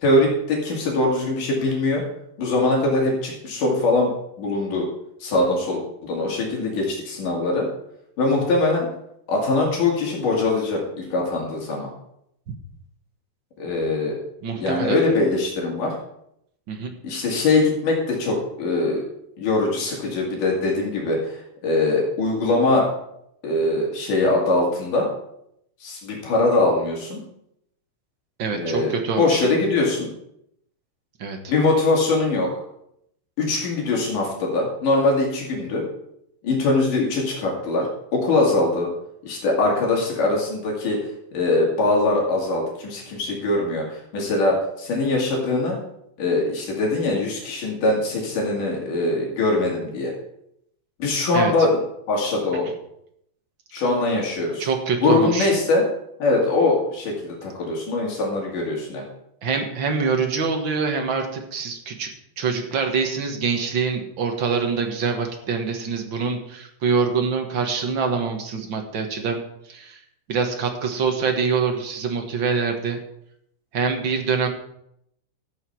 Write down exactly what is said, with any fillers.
Teoride kimse doğru düzgün bir şey bilmiyor. Bu zamana kadar hep çıkmış soru falan bulundu sağdan soldan. O şekilde geçtik sınavları. Ve muhtemelen atanan çoğu kişi bocalacak ilk atandığı zaman. Ee, yani öyle bir eleştirim var. Hı hı. İşte şeye gitmek de çok e, yorucu, sıkıcı. Bir de dediğim gibi e, uygulama e, şeyi adı altında bir para da almıyorsun. Evet, çok E, kötü boş olmuş. yere gidiyorsun. Evet. Bir motivasyonun yok. Üç gün gidiyorsun haftada. Normalde iki gündü. İTÖ'nüzde üçe çıkarttılar. Okul azaldı. İşte arkadaşlık arasındaki e, bağlar azaldı. Kimse kimseyi görmüyor. Mesela senin yaşadığını e, işte dedin ya yüz kişiden seksenini e, görmedim diye. Biz şu Evet. anda başladı o. Şu andan yaşıyoruz. Çok kötü Grubun olmuş. neyse evet o şekilde takılıyorsun. O insanları görüyorsun hep. Hem hem yorucu oluyor hem artık siz küçük çocuklar değilsiniz, gençliğin ortalarında güzel vakitlerindesiniz. Bunun bu yorgunluğun karşılığını alamamışsınız maddi açıdan. Biraz katkısı olsaydı iyi olurdu, sizi motive ederdi. Hem bir dönem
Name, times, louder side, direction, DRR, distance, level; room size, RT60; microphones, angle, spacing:
voice 1, 0.0-2.0 2.4-4.1 4.4-4.9 5.2-7.7 8.2-8.9 9.3-11.9 13.6-14.2 14.6-16.0 17.0-19.0 19.4-21.4 21.6-22.9 23.4-25.1 25.8-27.2 28.5-30.1 31.5-32.5 33.4-35.8 36.4-38.9 39.2-41.0 41.3-45.8 46.2-50.1 51.0-51.8 52.1-52.7 53.7-54.7 55.0-55.8 56.2-59.0, left 2 dB, 85° left, -2 dB, 4.0 m, -22 dB
voice 2, 14.4-15.0 16.7-16.9 28.4-29.4 31.2-31.4 51.3-51.5 54.6-55.5 59.4-62.1 62.4-69.4 69.6-70.0 70.3-73.0 73.7-74.5, right 5 dB, 50° right, 4 dB, 1.7 m, -25 dB
13.0 x 8.3 x 4.7 m, 0.76 s
omnidirectional pair, 3.6 m